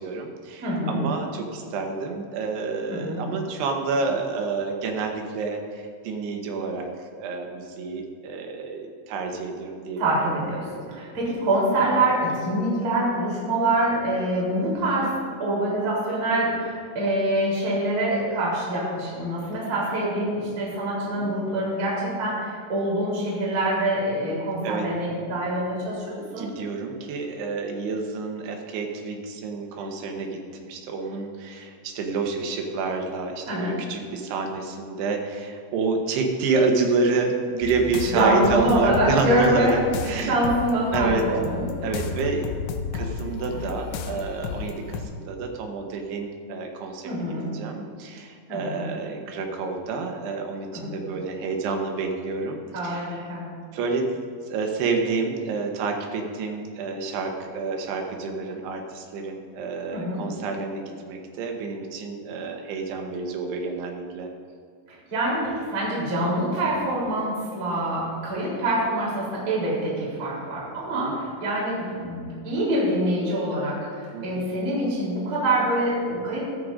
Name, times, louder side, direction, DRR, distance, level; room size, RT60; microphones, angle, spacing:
voice 1, 0.0-6.9 7.2-10.0 10.9-11.0 21.1-21.3 24.6-24.9 26.4-40.4 40.9-41.2 41.8-42.5 42.9-53.3 53.7-54.1 54.5-64.3 70.9-71.1 74.1-74.4, right 4 dB, 75° right, 3 dB, 2.8 m, -28 dB
voice 2, 0.6-1.0 2.9-3.2 10.0-15.1 15.4-26.5 33.5-33.8 38.1-39.7 40.3-41.7 47.0-47.5 48.5-48.9 50.7-51.0 52.7-53.5 59.9-60.2 64.9-73.8 74.2-76.5, right 1 dB, 30° right, -6 dB, 3.7 m, -25 dB
sound 1, 37.6-45.0, left 5 dB, 80° left, 2.5 m, -32 dB
14.0 x 13.5 x 2.6 m, 2.1 s
omnidirectional pair, 5.4 m